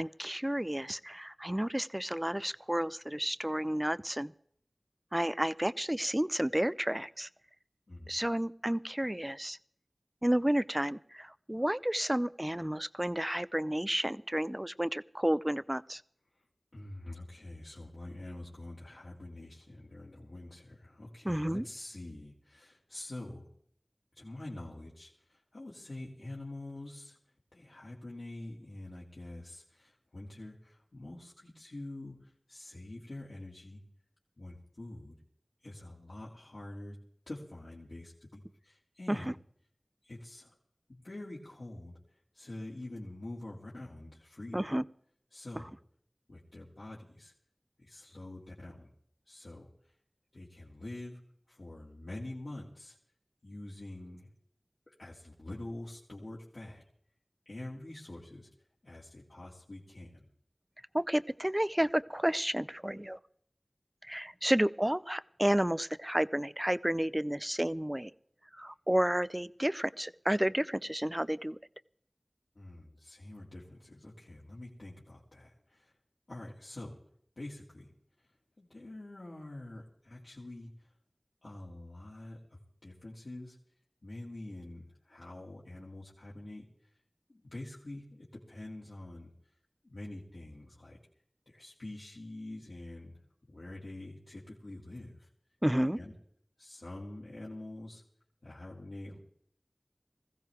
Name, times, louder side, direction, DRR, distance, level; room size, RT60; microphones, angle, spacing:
voice 1, 0.0-4.3 5.1-7.3 8.1-9.6 10.2-16.0 21.2-21.6 39.1-39.3 44.5-44.8 60.9-63.2 64.0-68.1 68.5-71.6 95.6-96.0, right 1 dB, 15° right, 17 dB, 0.5 m, -31 dB
voice 2, 16.7-23.5 24.1-27.2 27.5-33.8 34.4-35.2 35.6-37.0 37.3-39.3 40.0-40.5 40.9-42.0 42.3-44.7 45.3-45.7 46.3-47.3 47.8-48.9 49.3-49.7 50.3-51.2 51.5-53.0 53.4-54.3 55.0-56.8 57.5-58.5 58.8-60.3 72.6-75.9 76.3-77.0 77.4-77.9 78.6-80.7 81.4-83.6 84.0-86.7 87.3-89.3 89.8-91.0 91.5-93.1 93.5-95.3 96.0-96.1 96.6-98.0 98.4-99.2, left 1 dB, 85° left, -6 dB, 2.4 m, -46 dB
20.0 x 15.5 x 3.5 m, 0.66 s
wide cardioid pair, 50°, 0 cm